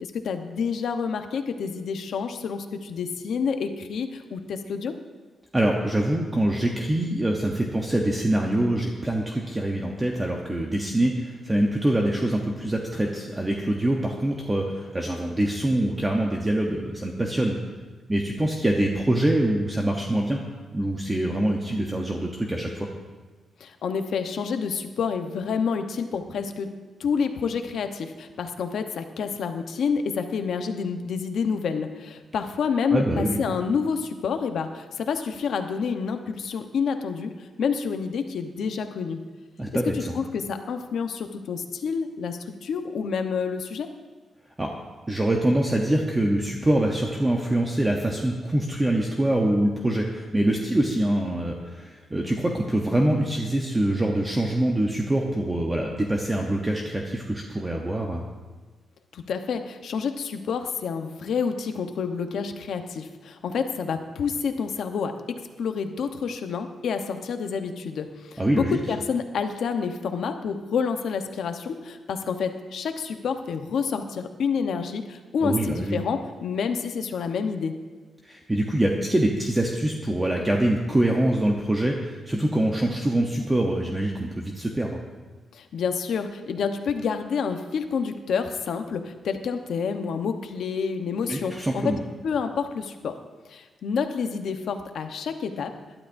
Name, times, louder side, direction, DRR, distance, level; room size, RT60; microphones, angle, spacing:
voice 1, 0.0-4.9 23.6-26.7 27.0-39.2 39.7-43.9 59.1-77.7 85.5-91.9 92.2-93.2 93.5-95.8, left 6 dB, 65° left, 7 dB, 0.9 m, -28 dB
voice 2, 5.5-17.6 18.1-20.4 20.7-22.9 32.9-33.4 39.6-40.1 44.6-44.7 45.1-58.2 68.4-68.8 75.4-76.0 78.2-85.0 91.3-92.0, right 1 dB, 10° right, 0 dB, 0.8 m, -24 dB
21.0 x 12.0 x 2.6 m, 1.3 s
wide cardioid pair, 175°, 0 cm